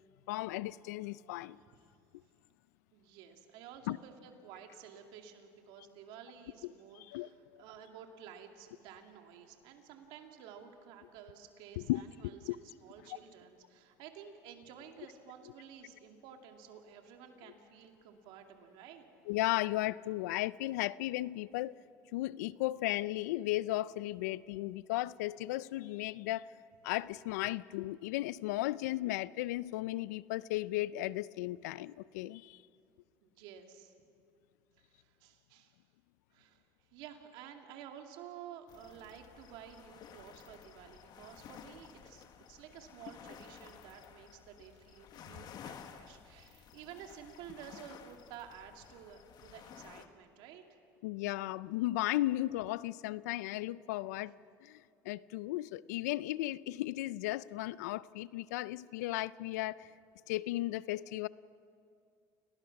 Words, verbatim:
From a distance is fine. Yes, I also prefer quiet celebration because Diwali is more uh, about lights than noise, and sometimes loud crackers scare animals and small children. I think enjoying responsibly is important so everyone can feel comfortable, right? Yeah, you are true. I feel happy when people choose eco-friendly ways of celebrating because festivals should make the earth smile too. Even a small change matter when so many people celebrate at the same time. Okay. Yes. Yeah, and I also uh, like to buy new clothes for Diwali because for me it's it's like a small tradition that makes the day feel new and fresh. Even a simple dress or kurta adds to the to the excitement, right? Yeah, buying new clothes is something I look forward uh, to. So even if it, it is just one outfit, because it feel like we are stepping in the festival.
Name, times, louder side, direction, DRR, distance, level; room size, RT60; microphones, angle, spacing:
voice 1, 0.3-1.6 3.9-4.0 6.6-7.6 11.8-12.0 12.4-12.6 19.3-21.7 22.1-26.5 26.8-32.6 51.0-54.3 54.6-59.9 60.3-61.3, left 17 dB, 90° left, 20 dB, 0.4 m, -35 dB
voice 2, 2.9-19.0 33.2-33.9 34.8-35.8 36.3-36.6 36.9-50.8, right 8 dB, 75° right, 4 dB, 2.5 m, -52 dB
sound 1, 38.7-50.1, left 8 dB, 55° left, 1.4 m, -53 dB
29.5 x 18.5 x 5.9 m, 2.5 s
supercardioid pair, 95°, 9 cm